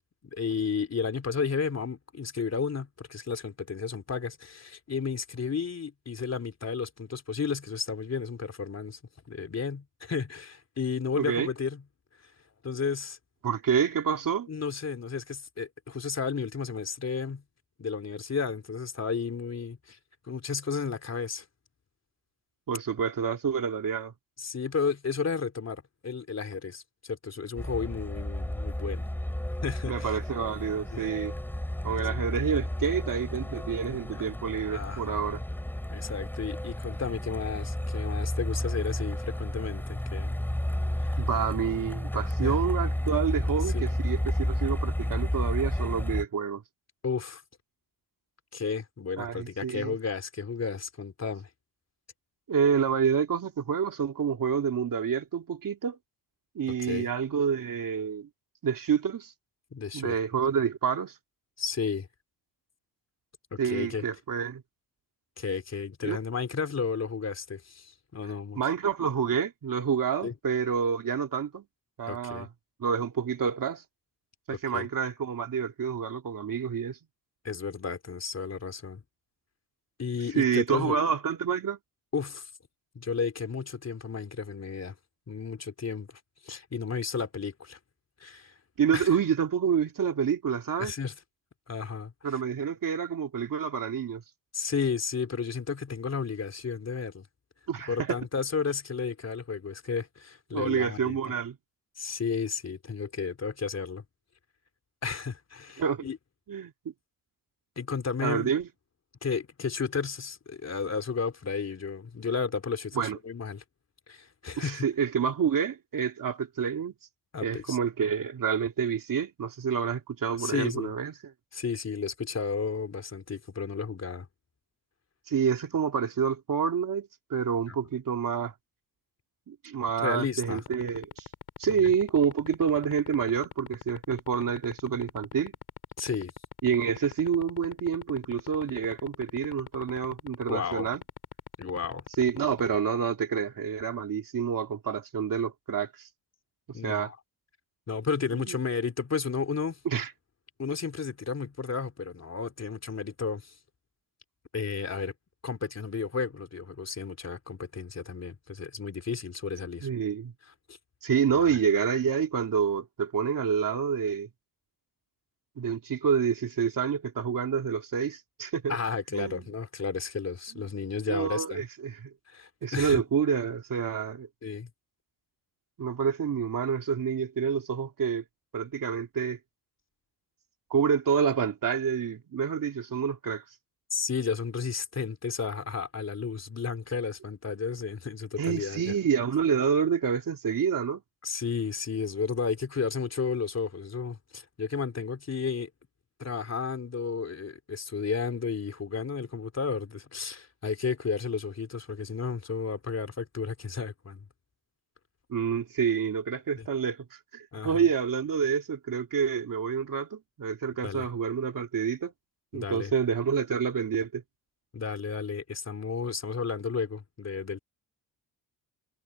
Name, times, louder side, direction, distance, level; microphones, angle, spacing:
voice 1, 0.3-9.0 9.3-11.8 12.6-13.2 14.5-17.4 17.8-20.0 20.3-21.4 24.4-29.0 29.6-30.1 30.9-31.2 34.1-34.2 34.7-35.2 35.9-40.3 41.0-41.2 42.4-42.6 43.7-43.9 47.0-47.4 48.5-51.5 56.8-57.1 59.7-60.2 61.6-62.1 63.5-64.0 65.4-68.6 70.2-70.3 72.1-72.5 74.7-74.9 77.4-79.0 80.0-81.0 82.1-82.5 82.9-84.9 85.3-86.1 86.4-87.8 88.2-88.5 88.9-89.1 90.8-91.1 91.7-92.4 94.5-97.2 97.9-101.2 102.0-104.0 105.0-106.2 107.7-108.5 109.2-113.6 114.1-114.8 117.3-117.8 120.3-120.9 121.5-124.3 127.7-127.8 130.0-130.6 131.6-131.9 136.0-136.3 140.5-140.9 141.6-142.0 146.7-147.2 147.9-149.8 150.6-153.5 154.5-155.1 155.4-159.9 161.3-161.5 168.7-171.6 172.3-173.0 174.4-174.7 183.9-188.9 191.2-195.7 196.2-204.3 206.6-206.7 207.5-207.8 210.8-211.1 212.5-212.9 214.7-217.6, left 5 dB, 40° left, 3.5 m, -33 dB
voice 2, 11.2-11.5 13.4-14.5 22.7-24.1 29.9-31.3 31.8-35.4 41.2-46.6 49.2-50.0 52.5-56.0 56.5-58.3 58.6-59.3 59.9-61.1 63.6-64.6 66.0-66.2 68.6-71.6 72.0-72.5 72.8-73.8 74.5-77.0 80.3-81.8 88.8-90.9 92.2-94.2 97.7-98.2 100.5-101.6 105.8-106.1 106.5-106.7 108.2-108.7 112.9-113.2 114.6-116.9 117.4-121.1 125.3-128.5 129.5-131.3 131.6-135.5 136.6-141.0 142.2-145.9 146.8-147.1 149.9-150.1 159.8-160.3 161.0-164.3 165.6-168.8 169.1-169.4 171.1-172.1 172.6-174.3 175.8-178.2 178.5-179.4 180.7-183.4 188.4-191.0 205.3-207.0 207.3-212.1 212.5-214.2, right 7 dB, 50° right, 2.4 m, -28 dB
Truck, 27.6-46.2, left 1 dB, 5° left, 5.3 m, -31 dB
sound 1, 130.4-142.7, left 8 dB, 65° left, 4.5 m, -39 dB
cardioid pair, 130°, 41 cm